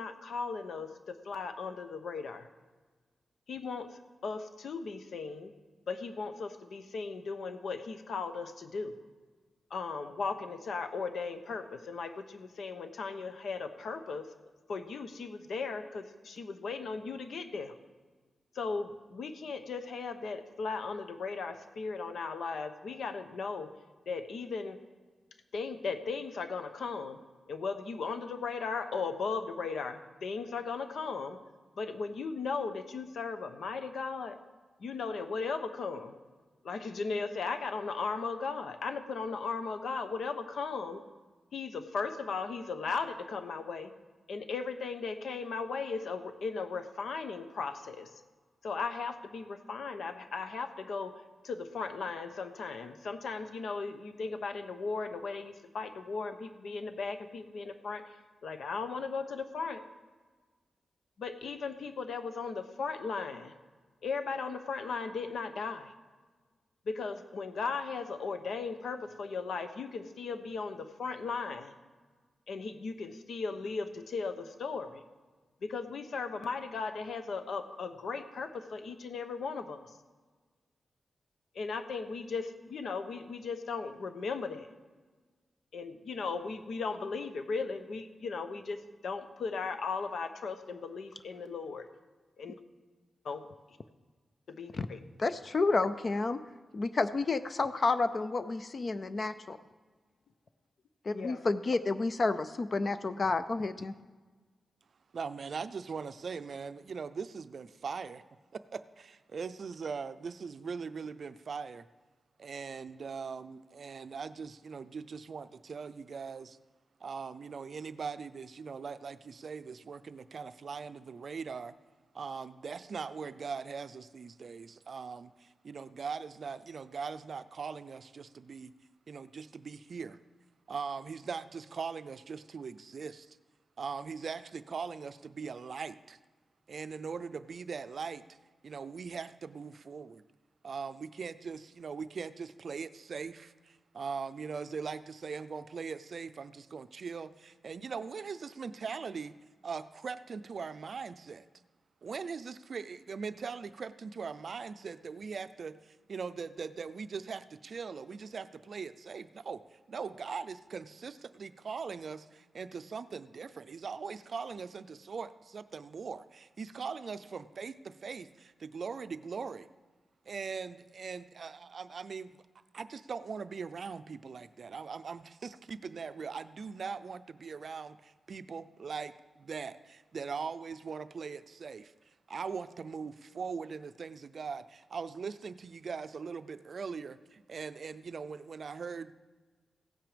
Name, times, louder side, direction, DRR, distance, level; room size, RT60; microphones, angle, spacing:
voice 1, 0.0-2.5 3.5-5.5 5.9-8.9 9.7-14.3 14.7-17.7 18.5-23.7 24.1-24.8 25.5-27.2 27.5-31.4 31.8-34.4 34.8-36.1 36.6-41.0 41.5-43.9 44.3-48.1 48.6-58.2 58.4-59.8 61.2-63.5 64.0-65.9 66.9-71.7 72.5-75.0 75.6-79.8 81.5-84.7 85.7-91.9 92.4-92.5 93.2-93.5 94.5-95.0 101.1-101.4, left 4 dB, 70° left, 8 dB, 1.0 m, -37 dB
voice 2, 95.2-96.4 96.7-99.6 101.0-103.9, left 3 dB, 35° left, 11 dB, 0.5 m, -30 dB
voice 3, 105.1-108.2 108.5-111.9 112.4-116.6 117.0-121.7 122.1-128.7 129.1-130.2 130.7-133.4 133.8-136.2 136.7-138.2 138.6-140.2 140.6-149.3 149.6-151.5 152.0-169.7 170.3-172.3 172.7-181.9 182.3-189.1, right 5 dB, 50° right, 13 dB, 0.5 m, -41 dB
16.0 x 9.2 x 5.1 m, 1.4 s
wide cardioid pair, 175°, 0 cm